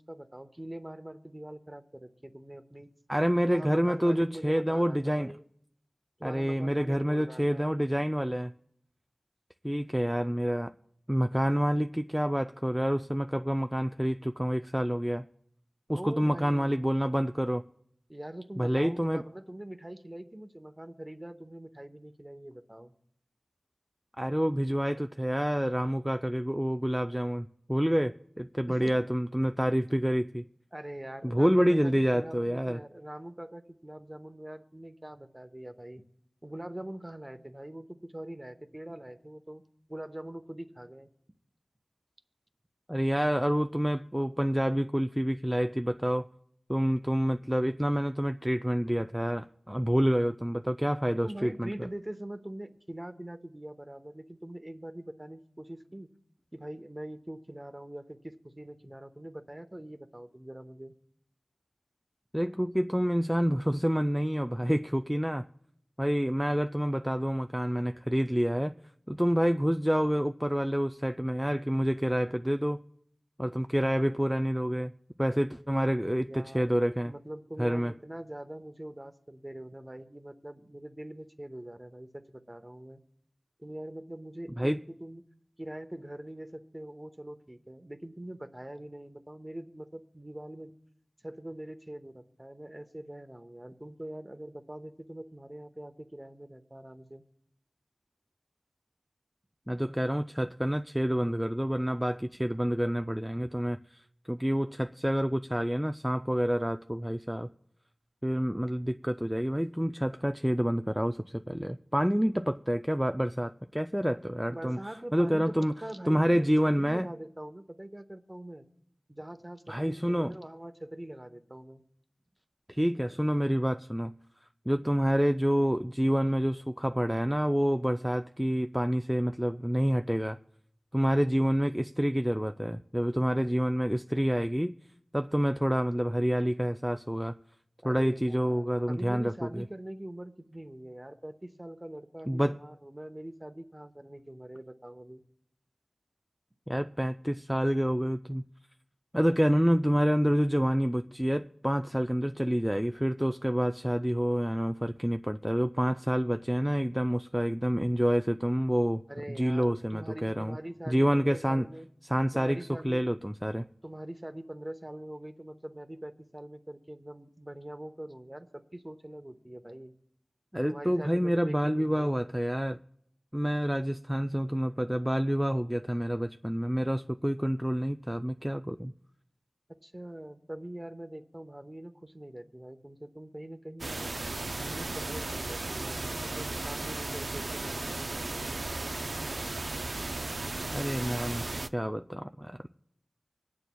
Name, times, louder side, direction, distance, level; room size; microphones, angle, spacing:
voice 1, 0.0-2.9 3.5-5.4 6.2-7.7 15.9-16.7 18.1-22.9 28.6-28.9 30.7-36.1 36.4-39.6 39.9-41.1 51.2-56.1 56.5-61.0 76.2-76.7 77.0-83.0 83.6-85.2 85.6-90.7 91.2-97.2 114.5-116.5 116.8-118.7 119.1-121.8 137.8-145.2 159.1-161.9 162.3-163.2 163.8-169.9 170.7-172.2 179.8-184.1 184.6-188.0, right 1 dB, 25° right, 0.9 m, -43 dB
voice 2, 3.1-5.3 6.2-8.5 9.6-10.7 11.1-15.3 15.9-17.6 18.6-19.2 24.2-30.4 31.2-32.8 42.9-46.3 46.7-51.7 62.3-65.5 66.0-68.7 69.1-72.8 73.4-74.9 75.2-77.1 77.6-77.9 84.6-84.8 99.7-104.0 104.3-107.5 108.2-114.8 115.1-115.7 116.1-117.1 119.7-120.3 122.7-124.1 124.7-130.4 130.9-134.7 135.1-137.3 137.8-139.6 142.3-142.6 146.7-148.4 149.1-159.0 159.3-160.6 160.9-161.6 162.1-162.6 162.8-163.7 170.5-172.8 173.3-178.9 190.7-192.6, equal, 5° right, 0.3 m, -28 dB
sound 1, 183.8-191.7, right 2 dB, 75° right, 0.4 m, -35 dB
26.0 x 9.1 x 2.3 m
wide cardioid pair, 45°, 0 cm